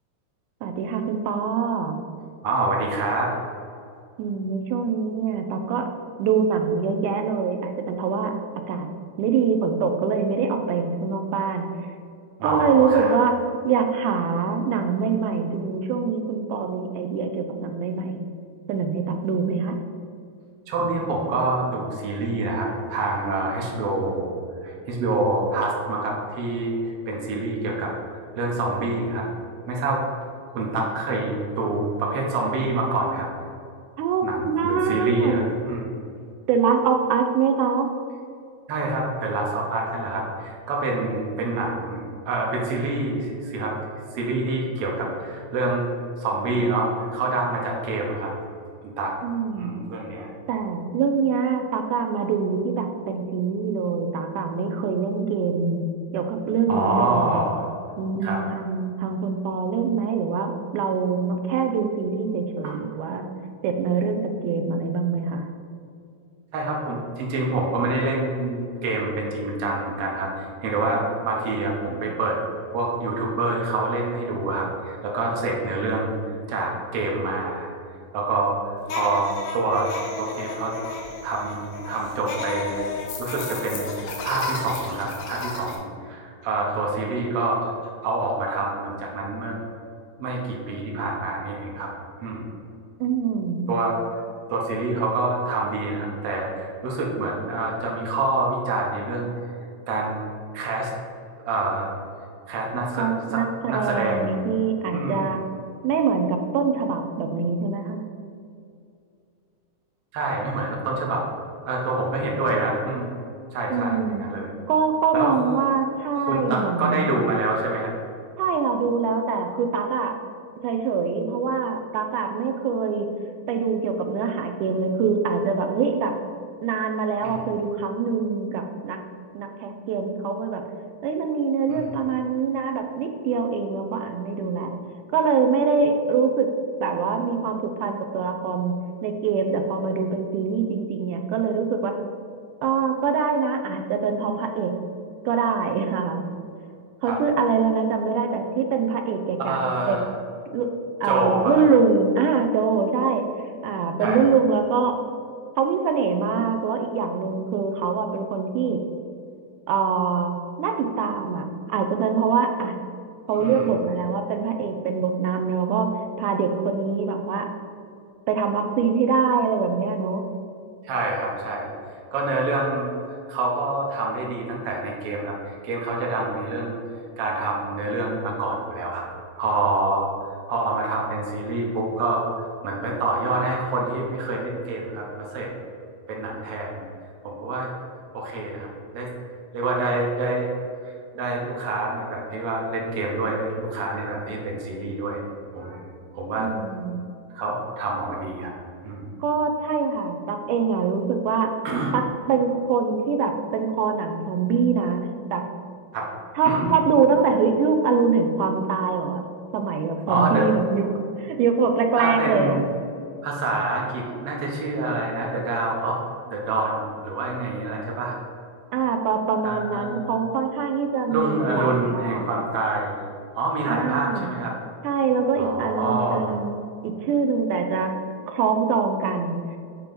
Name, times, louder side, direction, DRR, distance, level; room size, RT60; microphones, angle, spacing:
voice 1, 0.6-2.0 4.2-5.9 6.2-8.3 8.7-8.9 9.2-11.7 12.4-13.4 13.6-18.3 18.7-19.7 34.0-35.4 36.5-37.9 49.2-49.7 50.5-55.9 56.1-57.4 58.0-63.3 63.6-65.4 93.0-93.7 103.0-105.4 105.8-108.0 113.7-114.2 114.7-117.1 118.4-120.1 120.6-123.1 123.5-126.1 126.6-129.0 129.3-130.6 131.0-134.7 135.1-136.5 136.8-138.7 139.0-141.9 142.6-144.7 145.3-146.2 147.0-150.0 150.5-150.7 151.0-153.3 153.6-155.0 155.6-158.8 159.7-162.7 163.3-165.9 166.2-167.5 168.3-170.2 196.4-197.0 199.2-201.5 201.9-205.5 206.4-209.2 209.5-210.9 211.2-212.6 218.7-222.3 223.7-224.3 224.8-226.6 226.8-227.9 228.3-229.4, right 6 dB, 90° right, 5 dB, 2.1 m, -24 dB
voice 2, 2.4-3.3 12.4-13.1 20.7-24.3 24.6-26.8 27.1-29.2 29.7-30.0 30.5-33.3 34.2-35.9 38.7-43.7 44.1-45.9 46.2-48.3 49.0-49.2 49.6-50.3 56.7-57.7 58.2-58.4 62.6-62.8 66.5-72.4 72.7-76.1 76.5-77.7 78.1-79.9 80.2-80.7 81.2-82.8 83.2-83.9 84.2-87.6 88.0-89.6 90.2-91.9 92.2-92.5 93.7-94.0 94.5-99.3 99.9-100.2 100.5-100.9 101.4-101.9 102.5-104.4 104.9-105.3 110.1-111.2 111.6-113.2 113.5-114.6 115.1-115.4 116.3-117.9 127.2-127.4 131.7-131.8 147.0-147.2 149.4-150.1 151.1-151.6 154.0-154.3 163.3-163.7 170.8-171.7 172.1-176.8 177.2-179.1 179.3-182.3 182.6-185.5 186.1-186.8 187.2-187.7 188.1-188.7 188.9-189.1 189.5-190.5 190.8-195.2 195.5-195.8 196.1-196.5 197.3-198.5 198.8-199.1 201.6-201.9 205.9-206.1 206.4-206.8 210.1-210.5 212.0-212.6 213.2-216.0 216.3-218.2 219.4-220.2 221.1-223.1 223.3-224.5 225.4-226.3, right 2 dB, 65° right, -2 dB, 1.6 m, -26 dB
sound 1, 78.9-85.8, left 4 dB, 75° left, 2.0 m, -33 dB
7.4 x 3.0 x 5.1 m, 2.4 s
omnidirectional pair, 3.5 m